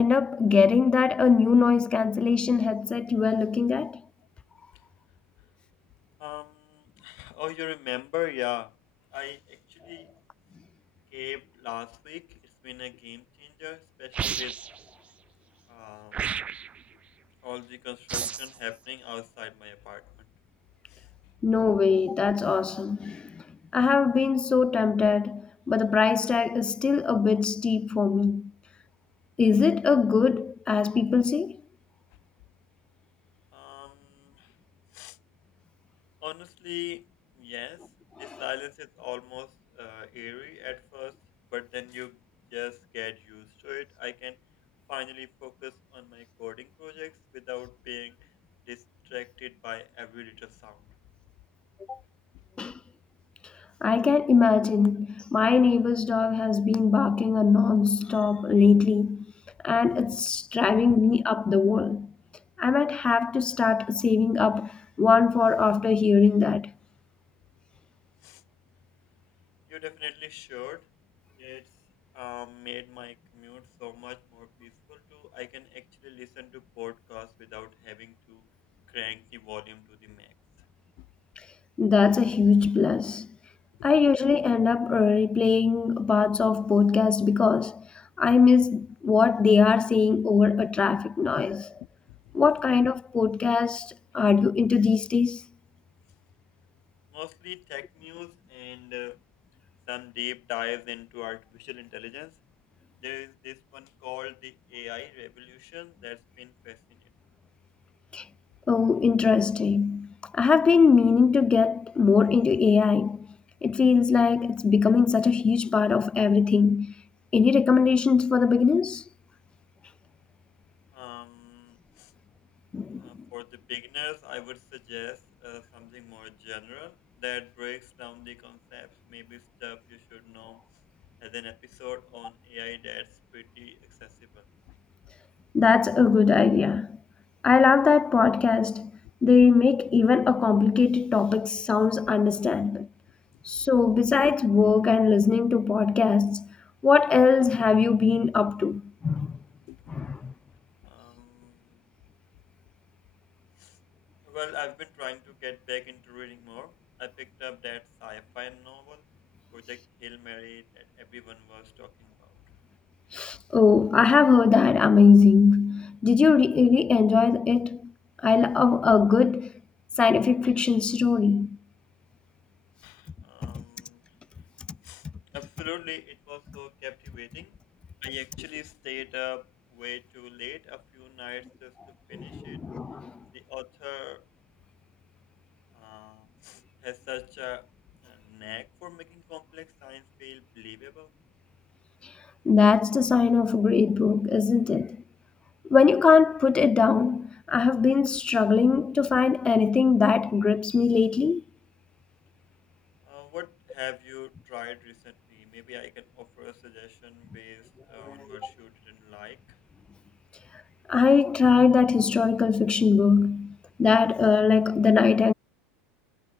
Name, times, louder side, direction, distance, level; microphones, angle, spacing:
voice 1, 0.0-4.0 21.4-23.4 23.7-28.5 29.4-31.6 38.2-38.4 51.9-52.0 52.6-52.8 53.4-53.5 53.8-59.2 59.6-62.1 62.6-66.7 81.4-81.5 81.8-83.3 83.8-91.7 92.3-95.5 108.1-108.3 108.7-113.3 113.6-117.0 117.3-119.1 122.7-123.0 135.5-137.0 137.4-138.9 139.2-142.9 143.4-146.5 146.8-149.3 149.9-150.3 163.1-167.8 168.2-169.5 170.0-171.6 173.5-173.6 182.1-183.1 192.0-195.0 195.7-201.4 208.1-208.2 208.4-208.5 210.5-210.6 210.9-215.3, left 5 dB, 15° left, 0.9 m, -21 dB
voice 2, 6.2-8.7 9.1-10.2 11.1-14.6 15.7-16.2 17.4-20.1 20.9-21.0 33.5-34.5 34.9-35.2 36.2-37.1 37.4-37.8 38.2-41.1 41.5-42.2 42.5-44.4 44.9-48.1 48.7-50.8 60.9-61.0 68.2-68.4 69.7-70.9 71.4-71.7 72.1-78.4 78.9-80.3 83.8-83.9 92.1-92.2 97.1-99.2 99.9-102.3 103.0-106.8 120.9-122.1 123.0-130.6 131.2-134.4 144.2-144.3 149.7-149.8 150.8-151.6 153.6-153.7 154.3-156.7 157.0-159.0 159.5-162.1 172.8-174.0 174.8-175.0 175.3-177.5 178.0-179.5 179.7-181.7 182.1-182.6 183.3-184.2 185.7-187.7 188.0-191.1 203.1-209.4, left 26 dB, 45° left, 3.3 m, -40 dB
sound 1, 14.1-14.8 16.1-16.8 18.1-18.6, right 7 dB, 20° right, 1.1 m, -31 dB
supercardioid pair, 155°, 7 cm